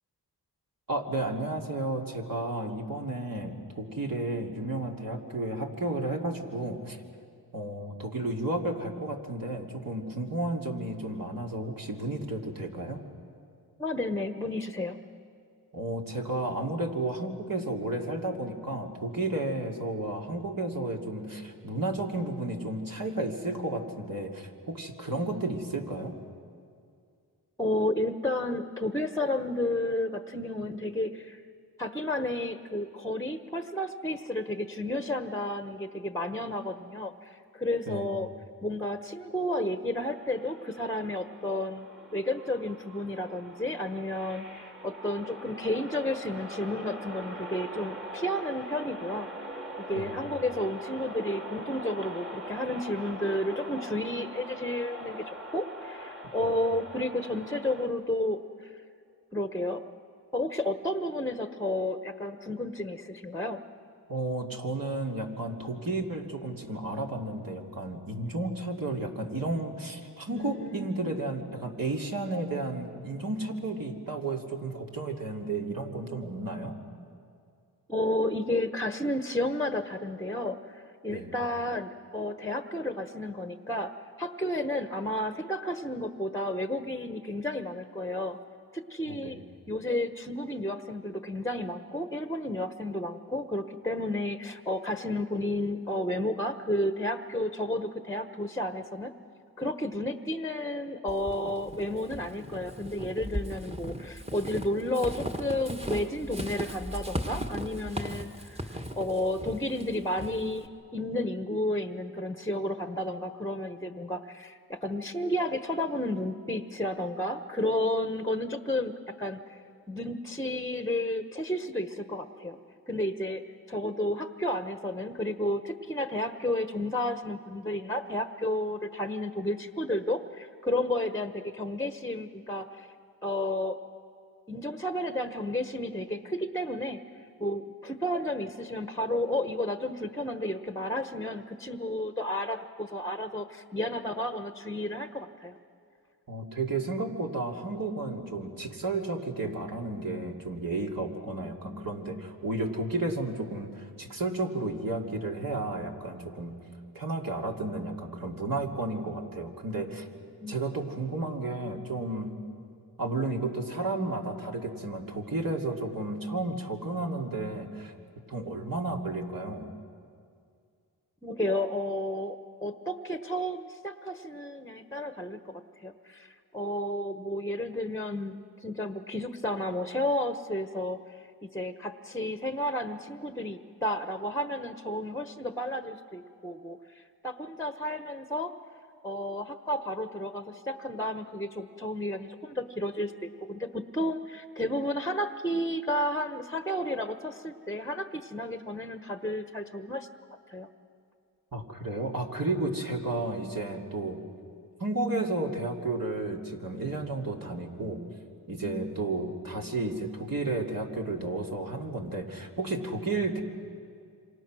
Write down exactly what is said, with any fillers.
아, 네, 안녕하세요. 제가 이번에 독일의 유명한 대학교에 합격을 해가지고, 어, 독일로 유학을 갈 것 같은데 조금 궁금한 점이 좀 많아서 혹시 문의드려도 될까요? 아, 네네. 문의 주세요. 어, 제가 아무래도 한국에서 오래 살다 보니까 독일에서와 한국에서의 좀 문화적인 부분이 좀 차이가 있을 것 같은데, 혹시 그런 것들이 있을까요? 어, 일단 독일 사람들 같은 경우는 되게 자기만의 그 거리, 퍼스널 스페이스를 되게 중요시한다는 게 되게 만연하거든요. 네. 그래서 뭔가 친구와 얘기를 할 때도 그 사람의 어떤 외견적인 부분이라든지 아니면 어떤 조금 개인적일 수 있는 질문 같은 거는 되게 좀 피하는 편이고요. 이게 음, 한국에서 온 친구들이 공통적으로 뭐 그렇게 하는 질문들을 조금 주의해 주시는 게 좋고, 네. 어, 그리고 전체적으로도 그러게요. 어, 혹시 어떤 부분에서 더 약간 궁금증이 있으신가요? 어, 저는 약간 독일을 조금 지금 알아봤는데 약간 인종차별 약간 이런 음, 한국인들에 대한 약간 에이시안에 대한 인종차별이 있다고 해서 조금 걱정이 되는데 이런 건 좀 없나요? 어, 이게 가시는 지역마다 다른데요. 네. 일단, 어, 대학교를 가시는 거니까 학교에는 아마 생각하시는 것보다 외국인이 굉장히 많을 거예요. 어, 특히 네. 요새 중국인 유학생들도 굉장히 많고, 일본인 유학생도 많고, 그렇기 때문에, 어, 가시는 본인, 어, 외모가 그 대학교, 적어도 그 대학 도시 안에서는 그렇게 눈에 띄는, 어, 외모는 아닐 거예요. 근데 예를 들면 뭐, 어디를 놀러 조금 외진 동네를 간다던가 아니면은 어 독일인들이 많이 있는 인구에 있는 그런 지역으로 간다던가 그러면 이제 뭔가 약간 신기하게 쳐다보는 눈빛이라던가 그런 거는 조금 약간 눈치를 채실 수도 있을 것 같아요. 근데 이제 적어도 학교 안에서는 그리고 특히나 대학교에 종사하시는 분들이나 대학교를 다니는 독일 친구들도 그런 거에 대한 되게 경계심, 그러니까 어 인종차별에 대한 경계심이 되게 크기 때문에 뭐 불편한 점이 있으시면 바로 "어 이거 나 좀 불편한데." 이렇게 말하시면 그 친구도 알아듣고서 알아서 미안하다고 하거나 주의를 할 것 같아요. 어, 되게 생각보다 한국은 좀 직설적이게 말하는 게 좀 예의가 없거나 약간 그런데 오히려 독일에서는 조금 직설적으로 이야기를 해야 약간 조금 편하게 알아듣는 약간 그런 문화이권인 것 같아요. 근데 제가 또 궁금한 게 좀, 아, 물론 이것도 사람마다 다르겠지만 독일에서 조금 처음 적응하는데 보통 얼마나 걸릴까요? 그러게요. 어 어떻게 처음 시작하시느냐에 따라 다를 것 같아요. 어 뭐 예를 들면 진짜 뭐 기숙사나 뭐 쉐어하우스에서 이제 같이 생활하는 친구들이 있다라고 하면은 적응이 훨씬 더 빨라질 수도 있고, 뭐 딱 혼자 살면서 어 학과 바로 들어가서 시작한다 하면 그게 적 적응 기간이 쪼끔 더 길어질 수도 있고. 근데 보통 대부분 한 학기가 한 사 개월이라고 쳤을 때 한 학기 지나기 전에는 다들 잘 적응하시는 것 같아요. 아, 그래요? 아, 그리고 제가 이제 또 한국에서 대학교를 지금 일 년 정도 다니고 이제 음. 또 다시 이제 독일에 대학교를 넣어서 하는 건데 혹시 독일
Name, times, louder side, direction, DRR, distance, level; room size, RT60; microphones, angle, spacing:
voice 1, 0.9-7.0 7.5-13.0 15.7-26.1 37.9-38.1 49.9-50.2 64.1-76.8 81.1-81.3 89.1-89.4 146.3-156.5 156.9-160.1 160.5-162.3 163.0-167.9 168.3-169.7 201.5-204.2 204.8-208.0 208.5-213.4, right 2 dB, 60° right, 1 dB, 2.8 m, -32 dB
voice 2, 13.8-15.0 25.1-25.5 27.6-31.4 31.8-38.3 38.6-41.9 42.1-49.3 49.8-58.7 59.3-59.9 60.3-63.6 70.3-71.1 77.9-88.4 88.7-89.4 89.7-99.1 99.6-110.7 110.9-119.6 119.9-122.6 122.9-132.9 133.2-133.8 134.5-137.0 137.4-145.6 151.3-152.2 160.4-160.6 171.2-178.3 178.6-188.5 189.0-200.1 200.5-200.7 208.6-208.9, left 1 dB, 5° left, 8 dB, 1.1 m, -32 dB
sound 1, 40.1-57.9, equal, 30° right, 3.6 m, -42 dB
Walk footsteps / Squeak, 101.1-110.7, equal, 15° right, 1.6 m, -37 dB
27.0 x 26.5 x 6.3 m, 2.3 s
cardioid pair, 45°, 40 cm